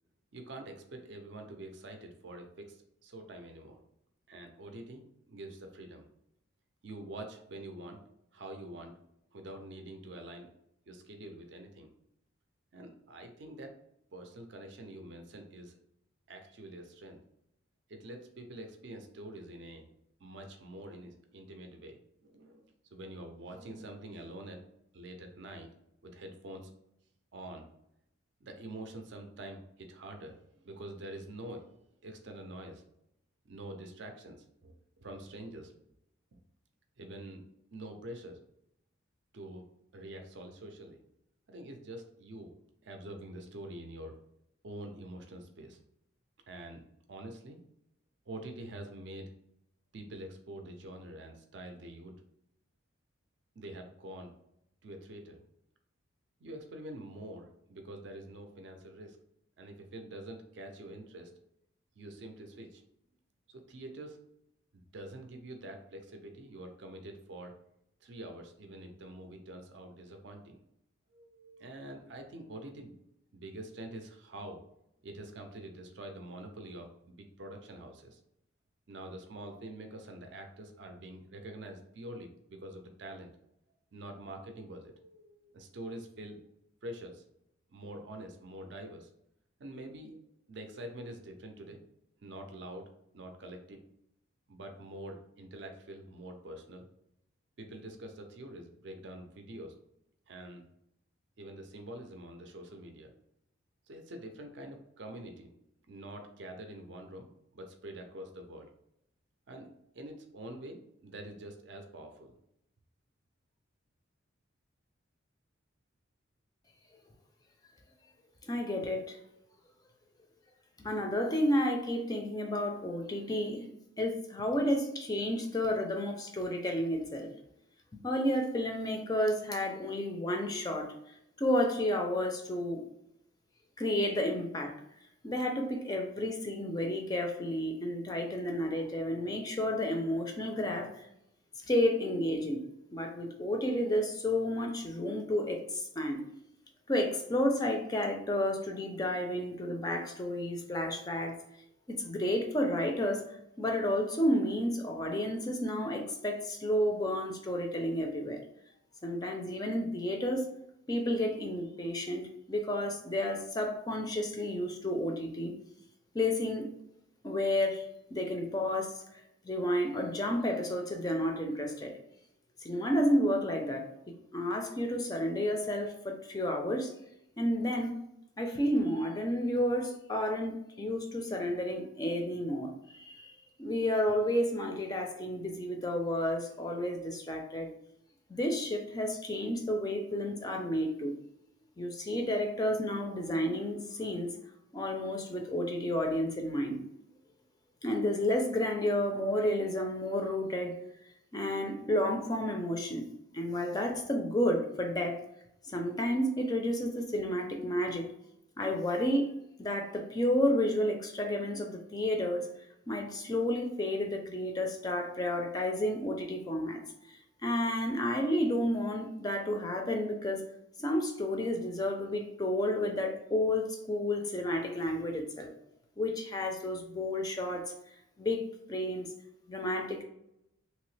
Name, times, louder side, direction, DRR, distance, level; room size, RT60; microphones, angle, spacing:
voice 1, 0.3-3.8 4.3-6.1 6.8-8.0 8.3-9.0 9.3-10.5 10.9-11.9 12.7-13.7 14.1-15.8 16.3-17.2 17.9-19.9 20.2-24.6 24.9-25.7 26.0-26.7 27.3-27.7 28.4-31.7 32.0-32.8 33.5-35.7 36.3-36.4 37.0-37.4 37.7-38.4 39.3-39.6 39.9-41.0 41.5-42.5 42.8-44.2 44.6-45.8 46.5-46.8 47.1-47.6 48.3-49.3 49.9-52.2 53.6-54.3 54.8-55.4 56.4-59.2 59.6-61.3 62.0-62.8 63.5-64.2 64.7-67.5 68.0-70.6 71.1-72.9 73.3-74.6 75.0-78.2 78.9-83.3 83.9-86.4 86.8-87.2 87.7-89.1 89.6-90.2 90.5-91.8 92.2-93.8 94.5-96.9 97.6-99.7 100.3-100.7 101.4-103.1 103.9-105.5 105.9-107.3 107.5-108.7 109.5-109.7 109.9-112.3, right 1 dB, 60° right, 4 dB, 0.5 m, -46 dB
voice 2, 118.4-119.2 120.8-123.7 124.0-127.3 128.0-132.8 133.8-134.7 135.2-141.0 141.7-142.6 142.9-146.2 146.9-151.4 151.9-158.4 159.0-160.5 160.9-165.5 166.1-166.7 167.2-167.9 168.1-171.9 172.6-173.9 174.3-176.9 177.4-177.9 178.4-187.7 188.3-191.2 191.8-194.3 194.7-196.8 197.8-200.7 201.3-203.0 203.3-205.2 205.7-208.1 208.6-209.3 209.6-212.5 212.9-216.8 217.1-220.4 220.8-225.5 226.0-227.7 228.2-228.4 228.7-229.1 229.5-230.0, left 1 dB, 20° left, 3 dB, 0.4 m, -31 dB
3.1 x 2.8 x 3.2 m, 0.78 s
head